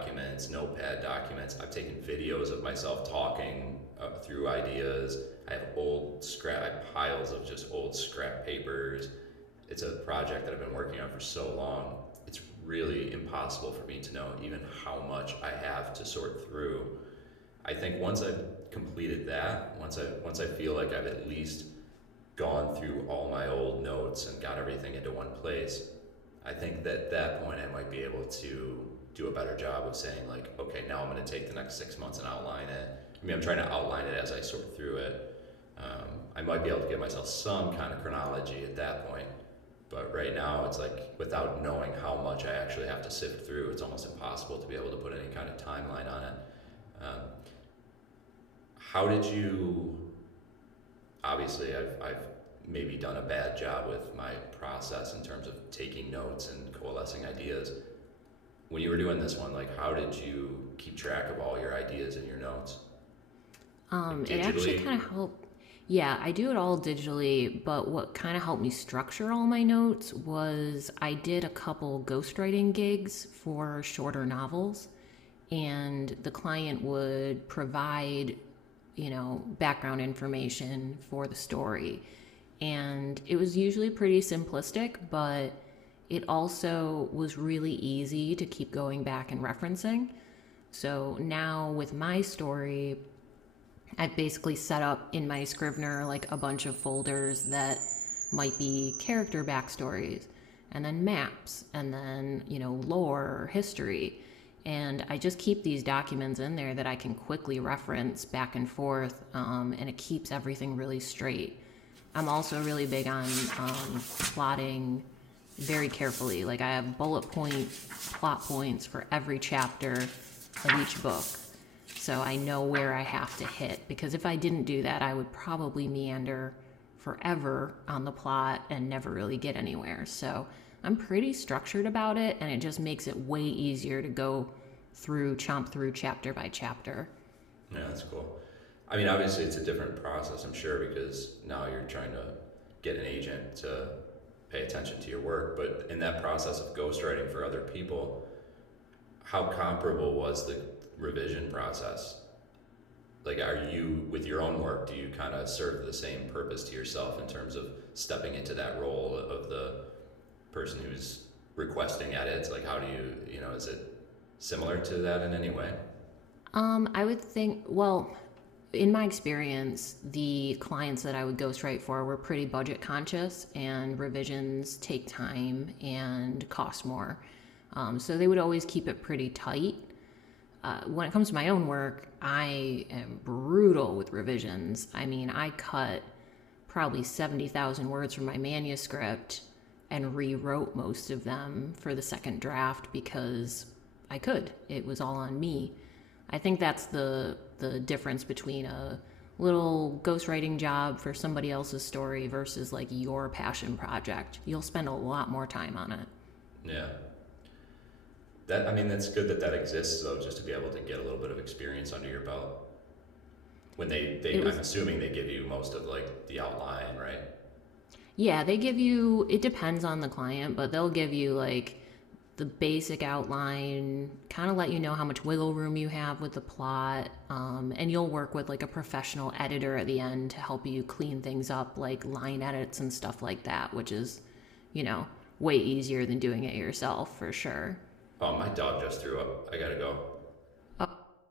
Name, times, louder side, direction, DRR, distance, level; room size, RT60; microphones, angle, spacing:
voice 1, 0.0-9.3 9.7-11.9 12.3-17.2 17.6-18.4 18.7-21.6 22.4-25.8 26.4-28.9 29.1-35.1 35.8-39.3 39.9-47.6 48.8-50.0 51.2-52.3 52.6-57.7 58.7-62.8 64.3-64.8 137.7-142.3 142.8-143.9 144.5-148.1 149.2-150.6 151.0-152.2 153.2-159.8 160.5-161.2 161.6-163.8 164.4-165.8 206.6-206.9 208.5-212.5 213.8-217.2 238.2-240.0, right 1 dB, 30° right, -1 dB, 3.9 m, -35 dB
voice 2, 63.9-65.3 65.9-74.9 75.5-78.3 79.0-82.0 82.6-85.5 86.1-90.1 90.7-93.0 94.0-97.8 98.3-100.2 100.7-104.1 104.7-111.5 112.1-114.0 114.4-115.0 115.6-117.7 118.2-120.1 120.6-121.2 122.0-126.5 127.1-130.4 130.8-134.5 135.0-137.1 166.5-168.2 168.7-177.2 177.8-179.7 180.6-181.9 182.2-186.0 186.7-189.4 189.9-193.6 194.1-195.7 196.3-197.3 197.6-199.0 199.4-206.1 214.3-214.6 218.2-221.6 222.4-234.2 234.7-235.1 235.4-237.8 240.8-240.9, left 8 dB, 25° left, 10 dB, 0.3 m, -32 dB
sound 1, 95.3-100.0, right 8 dB, 75° right, 0.7 m, -39 dB
sound 2, 112.0-124.1, right 2 dB, 15° right, 0.8 m, -40 dB
18.0 x 6.7 x 3.5 m, 1.2 s
hypercardioid pair, 120°, 0 cm